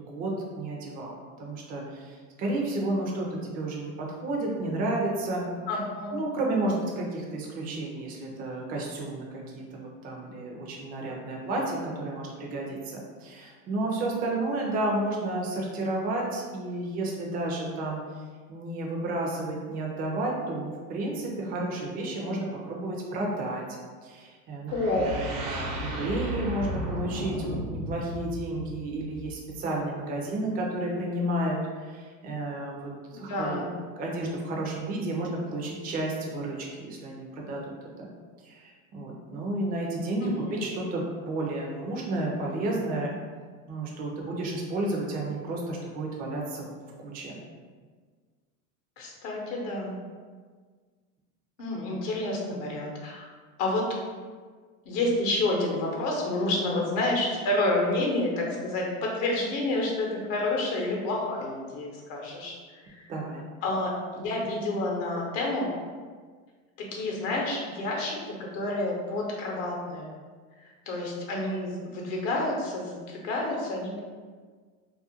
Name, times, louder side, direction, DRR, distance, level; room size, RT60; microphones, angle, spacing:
voice 1, 0.0-5.4 6.1-18.0 18.5-23.6 24.0-33.6 34.0-38.1 38.4-43.1 43.7-47.4 56.6-56.8 63.1-63.4, right 2 dB, 25° right, -1 dB, 0.3 m, -32 dB
voice 2, 5.7-6.2 24.7-25.0 33.1-33.7 40.2-40.6 49.0-50.0 51.6-53.3 53.6-53.9 54.9-62.5 62.9-63.1 63.6-65.7 66.8-70.1 70.6-74.0, left 2 dB, 65° left, -1 dB, 0.8 m, -29 dB
sound 1, 24.7-29.5, equal, 75° right, 0.6 m, -34 dB
2.4 x 2.1 x 2.7 m, 1.5 s
supercardioid pair, 125°, 41 cm